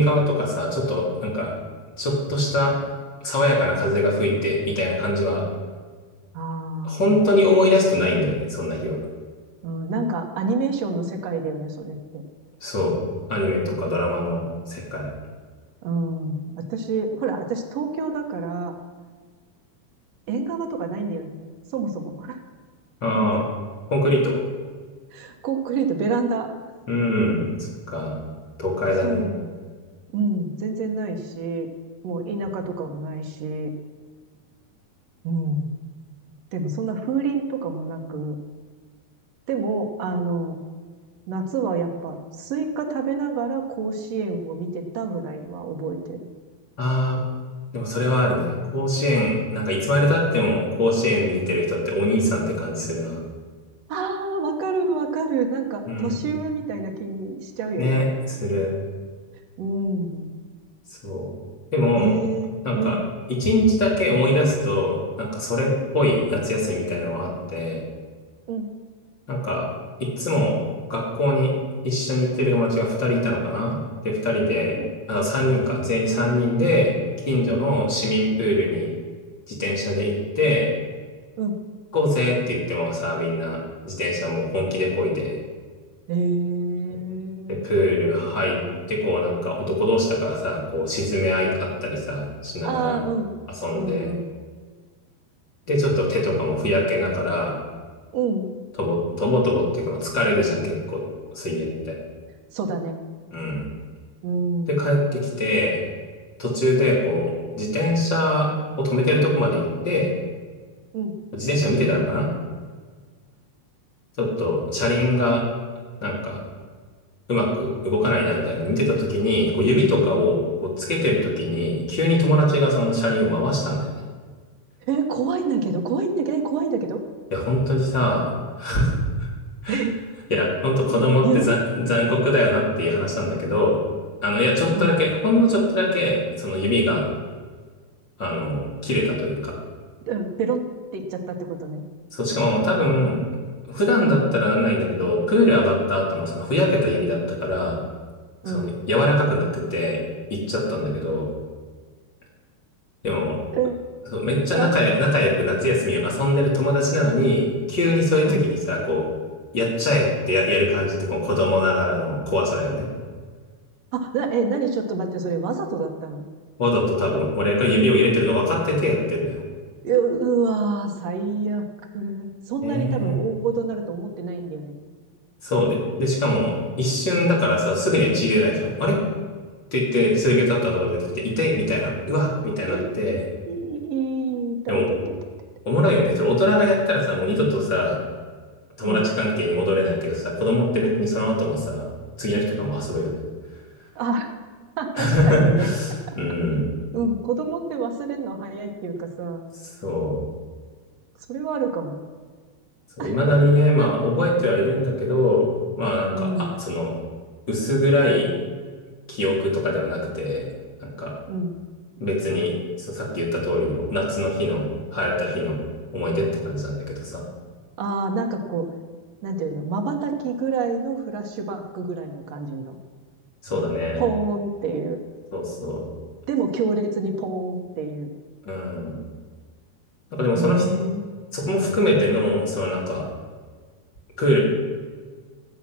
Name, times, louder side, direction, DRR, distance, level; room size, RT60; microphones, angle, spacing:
voice 1, 0.0-1.5 2.0-2.7 3.2-5.4 6.8-9.0 12.6-13.0 13.3-14.4 14.7-15.1 23.0-23.4 23.9-24.4 26.9-27.4 27.9-28.1 28.6-29.2 46.8-47.2 47.7-53.2 55.9-56.2 57.8-58.7 61.0-61.3 61.7-62.1 62.6-63.0 63.3-67.8 69.3-69.7 70.0-70.5 70.9-71.5 71.8-73.8 74.0-74.7 75.1-76.9 77.3-78.9 79.5-80.7 81.9-83.6 83.8-85.3 87.5-88.6 88.9-93.0 93.6-94.1 95.7-97.5 98.8-101.0 101.3-102.0 103.3-103.7 104.7-105.8 106.4-108.5 108.8-110.1 111.4-112.3 114.2-115.4 116.0-116.4 117.3-123.9 127.3-128.3 128.6-128.9 129.6-129.8 130.3-133.8 134.2-137.0 138.2-139.5 142.1-143.2 143.7-147.8 148.5-150.0 150.3-151.3 153.0-153.3 154.1-159.0 159.5-162.9 166.6-169.4 172.6-173.2 175.4-176.5 176.8-179.0 179.7-183.2 184.7-184.9 185.7-188.0 188.8-191.8 192.2-193.1 195.0-196.7 199.8-200.2 203.0-205.5 205.8-206.3 206.6-206.9 207.5-208.3 209.1-210.4 210.8-211.1 212.0-214.6 214.9-215.6 215.9-217.2 223.4-224.0 225.3-225.8 228.4-228.9 230.1-230.6 231.3-233.0 234.2-234.4, left 1 dB, 35° left, -3 dB, 2.5 m, -22 dB
voice 2, 6.3-7.2 9.6-12.2 15.8-18.7 20.3-21.4 21.7-22.4 23.1-23.4 25.1-26.5 27.3-27.4 29.0-29.5 30.1-31.7 32.0-33.7 35.2-35.7 36.5-38.4 39.5-40.6 41.3-46.3 53.9-58.0 59.6-60.3 62.0-63.0 68.5-68.7 74.8-74.9 81.4-81.6 86.1-87.7 92.6-93.4 93.7-94.3 96.2-96.7 98.1-98.5 102.5-103.0 104.2-104.7 110.9-111.1 120.1-120.3 124.9-127.0 129.7-130.0 130.9-131.5 134.7-135.0 140.1-141.8 148.4-148.7 153.5-153.8 154.5-154.8 158.2-158.4 163.9-166.2 169.8-171.6 171.9-174.7 182.7-183.0 183.5-185.1 188.8-189.0 193.9-194.3 194.8-195.7 196.9-199.4 201.3-202.0 203.0-203.2 203.8-203.9 206.1-206.5 211.3-211.6 217.8-218.7 219.2-222.8 224.0-225.0 226.3-228.1 230.3-231.1, right 4 dB, 65° right, 3 dB, 1.7 m, -27 dB
16.0 x 7.2 x 5.9 m, 1.5 s
omnidirectional pair, 4.3 m